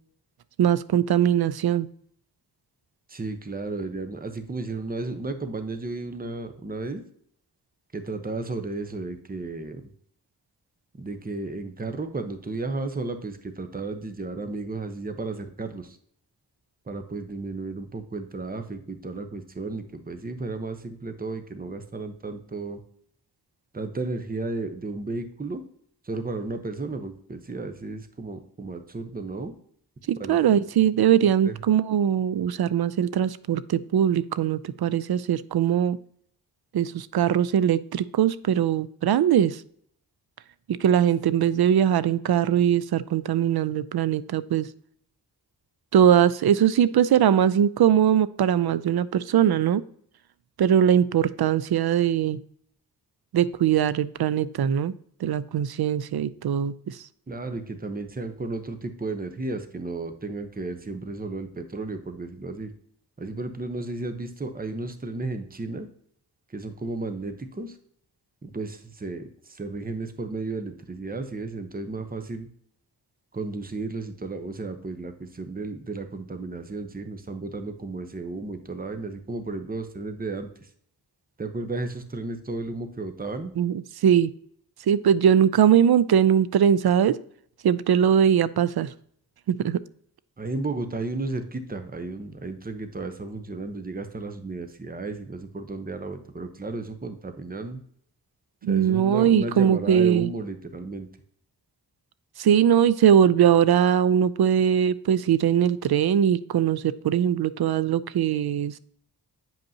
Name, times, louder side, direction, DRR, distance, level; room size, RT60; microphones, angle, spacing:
voice 1, 0.6-1.9 30.1-36.0 36.7-39.6 40.8-44.7 45.9-49.8 50.6-52.4 53.3-54.9 55.2-57.0 83.6-84.3 84.9-87.2 87.6-88.9 89.5-89.8 98.6-100.3 102.4-108.7, right 9 dB, 65° right, 17 dB, 0.5 m, -21 dB
voice 2, 3.1-7.0 7.9-9.9 11.0-16.0 16.9-22.8 23.7-25.6 26.0-29.5 30.2-30.4 31.4-31.6 57.3-62.7 63.2-65.9 66.5-67.8 68.4-72.5 73.3-80.7 81.4-83.5 90.4-97.8 98.7-101.1, right 3 dB, 20° right, 8 dB, 0.8 m, -33 dB
9.0 x 5.3 x 2.8 m, 0.63 s
cardioid pair, 50°, 41 cm